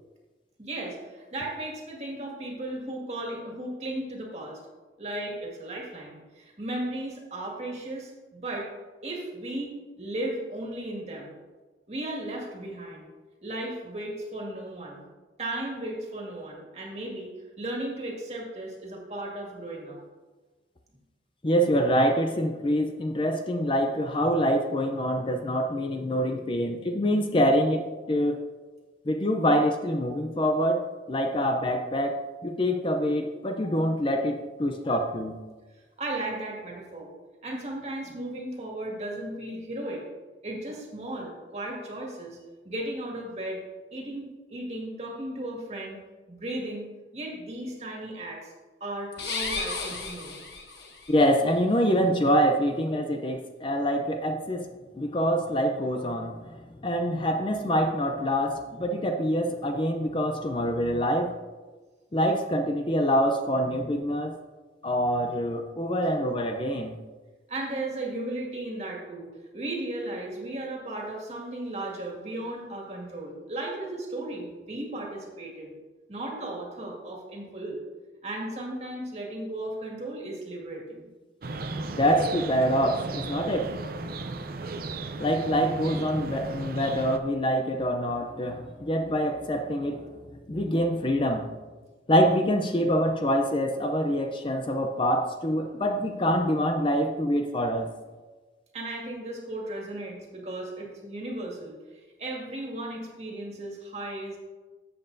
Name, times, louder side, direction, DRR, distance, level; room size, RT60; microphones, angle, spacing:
voice 1, 0.6-4.6 5.0-8.7 9.0-11.3 11.9-13.1 13.4-15.0 15.4-20.0 36.0-37.1 37.4-40.0 40.4-42.4 42.6-43.6 43.9-46.0 46.3-46.8 47.1-48.5 48.8-50.4 67.5-69.3 69.5-75.7 76.1-77.8 78.2-81.1 85.8-86.0 98.7-101.8 102.2-104.4, right 1 dB, 35° right, -1 dB, 1.9 m, -35 dB
voice 2, 21.4-28.4 29.1-30.8 31.1-35.4 51.1-54.7 55.0-56.6 56.8-61.3 62.1-64.4 64.8-67.0 81.9-83.7 85.2-91.5 92.1-97.9, equal, 30° left, 5 dB, 0.5 m, -25 dB
sound 1, 49.1-51.1, left 4 dB, 65° left, 1.3 m, -34 dB
sound 2, 81.4-87.2, right 2 dB, 55° right, 0.6 m, -35 dB
13.5 x 7.5 x 2.7 m, 1.3 s
head